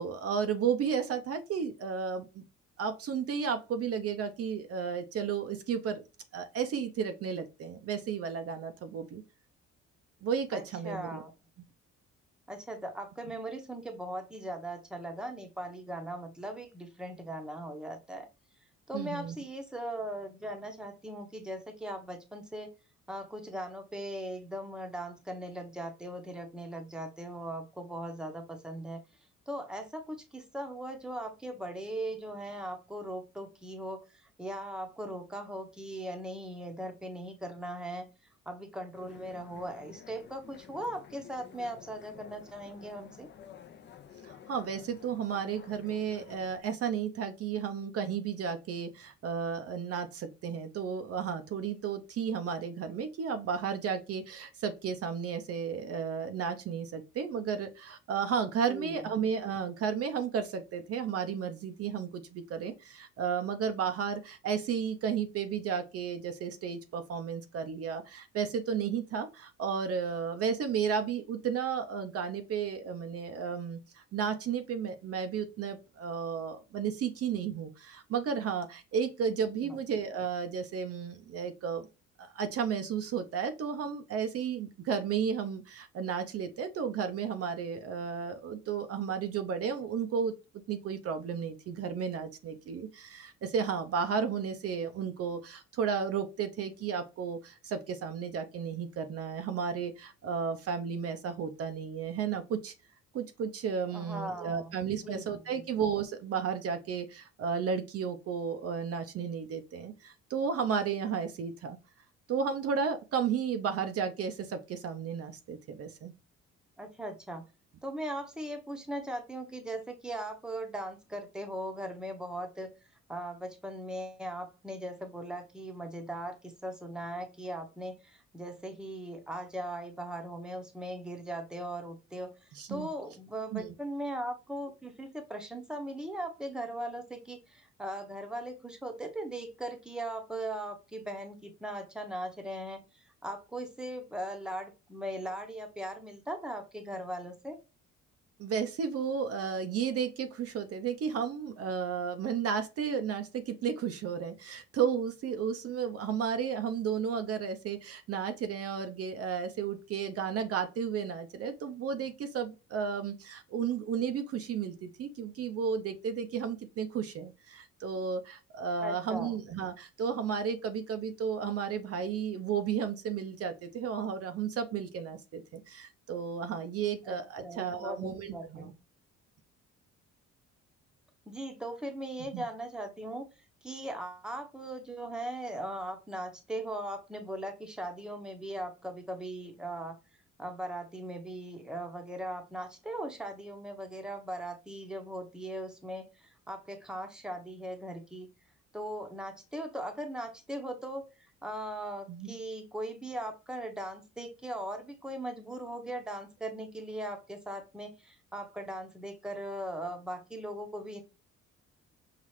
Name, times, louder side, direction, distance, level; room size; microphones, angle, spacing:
voice 1, 0.0-2.4 2.8-6.0 6.3-9.2 10.2-11.2 18.9-19.4 44.2-81.9 82.2-90.3 90.7-102.7 103.1-111.8 112.3-116.1 132.5-132.9 133.5-133.7 148.4-178.7 182.3-182.4 202.1-202.3, right 7 dB, 55° right, 0.6 m, -33 dB
voice 2, 10.5-11.3 12.5-18.3 18.9-22.7 23.1-29.0 29.5-38.0 38.5-43.3 58.7-59.1 79.6-79.8 103.9-105.3 105.5-105.6 116.8-117.4 117.8-122.7 123.1-147.6 168.8-169.4 177.1-178.7 181.3-183.2 183.6-190.0 190.4-198.3 198.7-211.0, right 1 dB, 5° right, 0.8 m, -39 dB
sound 1, 38.9-46.6, left 8 dB, 40° left, 0.5 m, -52 dB
5.7 x 2.4 x 3.1 m
cardioid pair, 110°, 29 cm